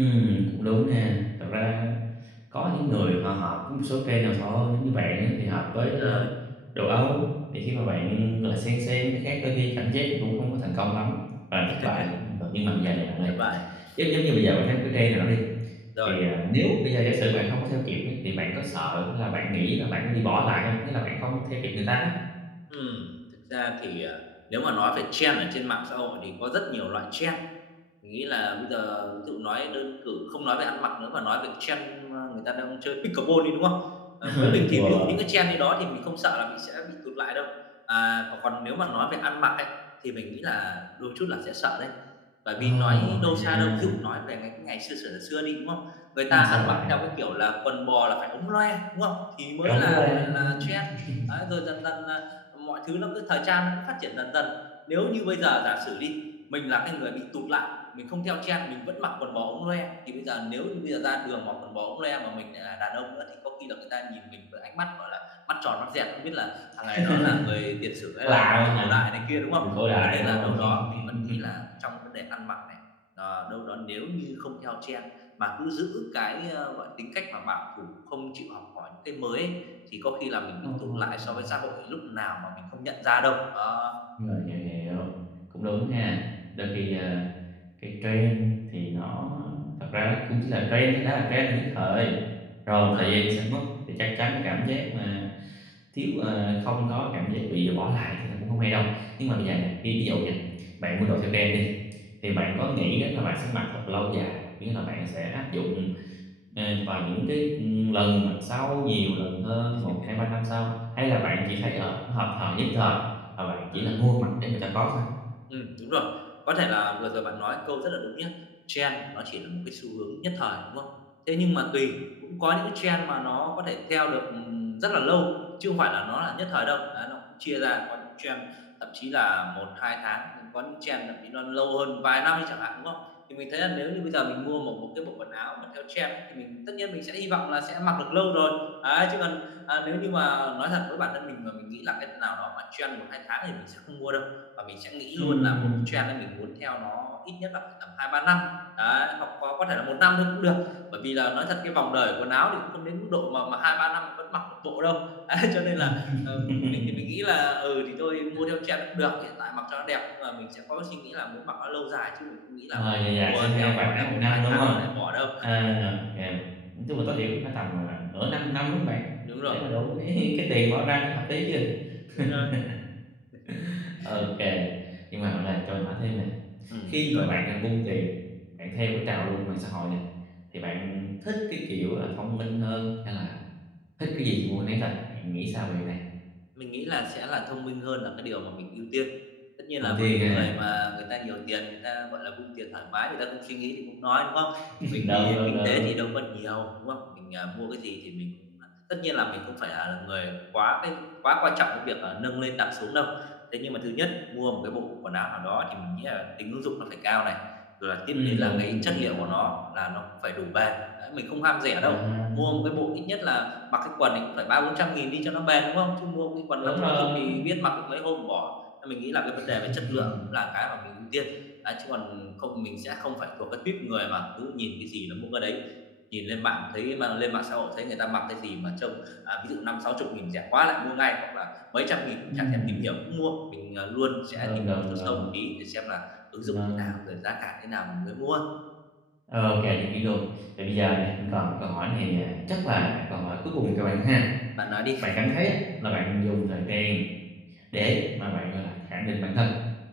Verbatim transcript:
Ừm, cũng đúng ha. Thật ra có những người họ hợp với một số cây nào thôi, giống như bạn á thì hợp với, Đúng ơ, rồi. đồ Âu, thì khi mà bạn, gọi là, xen xen mấy cái khác đôi khi cảm giác nó cũng không có thành công lắm, và thất bại. Ừm, rồi nhưng mà bây giờ nè bạn ơi, Thất bại. giống giống như bây giờ bạn thấy một cái trend nào đó đi, Rồi. thì, à, nếu bây giờ giả sử bạn hông có theo kịp ấy, thì bạn có sợ hay là bạn nghĩ là bạn có bị bỏ lại hông? Nghĩa là bạn không theo kịp người ta đó. Ừm, thực ra thì, ờ, nếu mà nói về trend ở trên mạng xã hội thì có rất nhiều loại trend. Mình nghĩ là bây giờ ví dụ nói đơn cử không nói về ăn mặc nữa mà nói về cái trend, ơ, người ta đang chơi pickleball đi, đúng không? Ờ, với mình thì ví dụ những Wow! cái trend như đó thì mình không sợ là bị sẽ bị tụt lại đâu. À, còn còn nếu mà nói về ăn mặc ấy, thì mình nghĩ là đôi chút là sẽ sợ đấy. Bởi vì nói Ồ, hay đâu xa đâu, ví dụ ha! nói về ngày cái ngày xưa xửa xưa đi, đúng không? Người ta Ừm, sao ăn mặc theo bạn? cái kiểu là quần bò là phải ống loe, đúng không? Thì mới Ống là, gọi loe. là, trend. Đấy, rồi dần dần, à, mọi thứ nó cứ thời trang nó cứ phát triển dần dần. Nếu như bây giờ giả sử đi, mình là cái người bị tụt lại, mình không theo trend, mình vẫn mặc quần bò ống loe, thì bây giờ nếu như bây giờ ra đường mặc quần bò ống loe mà mình lại là đàn ông nữa thì có khi là người ta nhìn mình với ánh mắt, gọi là, mắt tròn mắt dẹt, không biết là thằng này nó là người tiền sử hay là Lạ người quá cổ hả? đại này kia, đúng không? Người cổ Cho đại, nên đúng là đâu hông? đó mình vẫn nghĩ là trong vấn đề ăn mặc này, ờ, đâu đó nếu như không theo trend mà cứ giữ cái, ơ, gọi, tính cách mà bảo thủ, không chịu học hỏi những cái mới ấy, thì có khi là mình bị tụt lại so với xã Ồ! hội lúc nào mà mình không nhận ra đâu. Đó. Rồi, hiểu, hiểu, cũng đúng ha. Đôi khi, a, cái trend thì nó thật ra nó cũng chỉ là trend thôi, đó là trend là nhất thời, rồi một thời Rồi. gian sẽ mất, thì chắc chắn cái cảm giác mà thiếu ờ, không có cảm giác bị bỏ lại thì nó cũng hông hay đâu. Nhưng mà bây giờ nè, ví ví dụ nha, bạn mua đồ theo trend đi, thì bạn có nghĩ đến là bạn sẽ mặc thật lâu dài, nghĩa là bạn sẽ áp dụng, ờ, vào những cái, ừm, lần mà sau nhiều lần hơn một hai ba năm sau, hay là bạn chỉ thấy, ờ, nó hợp thời nhất thời, và bạn chỉ là Ừm. mua mặc để mà cho có thôi? Ừm, đúng rồi. Có thể là vừa rồi bạn nói câu rất là đúng nhá, trend nó chỉ là một cái xu hướng nhất thời, đúng không? Thế nhưng mà tùy, cũng có những cái trend mà nó có thể theo được, ừm, rất là lâu, chứ không phải là nó là nhất thời đâu. Đấy, nó cũng chia ra, có những trend thậm chí là một hai tháng, nhưng có những trend thậm chí nó lâu hơn vài năm đi chẳng hạn, đúng không? Thì mình thấy là nếu như bây giờ mình mua một một cái bộ quần áo mà theo trend ấy, thì mình tất nhiên mình sẽ hy vọng là sẽ mặc được lâu rồi. Đấy, chứ còn, à, nếu như mà nói thật với bản thân mình mà mình nghĩ là cái nào đó mà trend một hai tháng thì mình sẽ không mua đâu. Và mình sẽ nghĩ luôn là một cái Ừm. trend ấy mình muốn theo nó ít nhất là phải tầm hai ba năm, đấy, hoặc có có thể là một năm thôi cũng được. Bởi vì là nói thật cái vòng đời quần áo thì cũng không đến mức độ mà mà hai ba năm vẫn mặc một bộ đâu. Đấy, cho nên là, ờm, mình thì mình nghĩ là, ừ, thì thôi mua theo trend cũng được, hiện tại mặc cho nó đẹp, nhưng mà mình sẽ có cái suy nghĩ là muốn mặc nó lâu dài chứ mình không nghĩ là Ờ, dài dài mua sẽ hai theo ba gọi là tháng, một một hai năm, đúng tháng rồi hông? lại bỏ đâu. À, ô kê, nói chung là tối thiểu phải tầm, à, nửa năm, một năm, đúng hông bạn? Đúng Để rồi. mà đủ cái cái tiền bỏ ra nó hợp lý chứ. Đúng rồi. Ô kê, nhưng mà bạn ơi, cho mình hỏi thêm nè, Ừm, khi mà rồi bạn bạn. đang buôn tiền, bạn theo cái trào lưu mạng xã hội nè, thì bạn thích cái kiểu là thông minh hơn hay là thích cái gì thì mua cái nấy thôi? Bạn nghĩ sao về điều này? Mình nghĩ là sẽ là thông minh hơn là cái điều mà mình ưu tiên. Tất nhiên Ưu là với tiên những người ha. mà người ta nhiều tiền, người ta, gọi là, vung tiền thoải mái, người ta không suy nghĩ thì không nói, đúng không? Mình Đúng, thì đúng, kinh tế thì đúng. đâu có nhiều, đúng không? Mình, à, mua cái gì thì mình cũng à, tất nhiên là mình không phải là người quá cái quá quan trọng cái việc là nâng lên đặt xuống đâu. Thế nhưng mà thứ nhất, mua một cái bộ quần áo nào đó thì mình nghĩ là tính ứng dụng nó phải cao này, rồi là tiếp Ừm, đến là cái đúng, chất liệu của nó là nó cũng phải đủ bền. Đấy, mình không ham rẻ đâu, mua một À. cái bộ ít nhất là mặc cái quần thì cũng phải ba bốn trăm nghìn đi cho nó bền, đúng không? Chứ mua một cái quần đó Đúng vô dụng thì rồi. biết mặc được mấy hôm bỏ. Nên mình nghĩ là cái vấn đề về chất lượng cũng là cái mà mình ưu tiên. Đấy, chứ còn không mình sẽ không phải thuộc cái tuýp người mà cứ nhìn cái gì là mua cái đấy. Nhìn lên mạng thấy mà lên mạng xã hội thấy người ta mặc cái gì mà trông, à, ví dụ năm sáu chục nghìn rẻ quá lại mua ngay, hoặc là mấy trăm nghìn cũng chả thèm tìm Ừm. hiểu cũng mua. Mình, ờ, luôn sẽ tìm Đúng, hiểu đúng, chiều sâu một đúng. tí để xem là ứng dụng thế nào, Vâng. rồi giá cả thế nào mình mới mua. Ô kê, nhất trí luôn. Thì bây giờ nè, mình còn câu hỏi này, à, chắc là câu hỏi cuối cùng cho bạn ha. Bạn nói đi. Bạn cảm thấy á là bạn dùng thời trang để mà bạn, gọi là, khẳng định bản thân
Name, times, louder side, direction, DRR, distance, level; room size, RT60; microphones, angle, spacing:
voice 1, 0.0-2.0 2.2-6.3 6.7-11.2 11.5-13.3 14.0-15.7 16.1-22.1 34.2-35.2 42.6-43.9 46.3-46.9 49.6-51.3 66.9-67.3 68.2-69.0 69.6-70.7 71.1-71.5 80.6-81.4 84.2-85.1 85.5-86.2 86.6-87.2 87.8-92.2 92.7-101.7 102.2-106.2 106.5-113.0 113.4-115.1 145.2-145.8 155.8-156.9 162.7-164.8 165.4-166.4 166.7-169.0 169.5-172.6 173.5-176.3 176.6-178.1 178.6-180.0 180.5-183.4 184.0-186.0 189.8-190.6 194.8-195.9 208.1-209.4 211.8-212.6 216.6-217.5 220.1-220.2 232.3-232.8 234.4-235.3 236.4-236.9 239.3-244.3 245.0-247.1 247.7-249.5, equal, 15° right, -3 dB, 0.5 m, -27 dB
voice 2, 5.8-6.3 12.0-12.1 13.3-14.0 16.0-16.2 22.7-23.2 23.5-24.2 24.5-27.4 28.0-33.8 34.2-37.5 37.9-39.7 40.0-41.9 42.5-45.8 46.2-50.9 51.3-54.5 54.9-56.2 56.5-65.2 65.5-69.7 70.0-72.6 73.2-75.0 75.4-79.6 79.9-84.0 92.9-93.2 99.5-99.7 113.7-114.0 115.5-116.1 116.5-118.3 118.7-120.9 121.3-125.3 125.6-128.5 128.8-133.0 133.3-144.2 144.6-148.5 148.8-150.7 150.9-155.0 155.3-156.4 156.7-162.9 163.3-165.5 169.2-169.6 172.1-172.5 174.0-174.3 176.7-177.4 186.6-189.1 189.7-194.7 194.9-198.3 198.9-207.4 207.8-212.0 212.3-218.5 218.8-221.3 221.6-225.6 226.1-234.6 234.9-236.0 236.3-238.5 242.7-242.9 244.1-244.3 244.6-245.0, left 5 dB, 70° left, 8 dB, 0.3 m, -29 dB
3.7 x 2.6 x 3.0 m, 1.1 s
head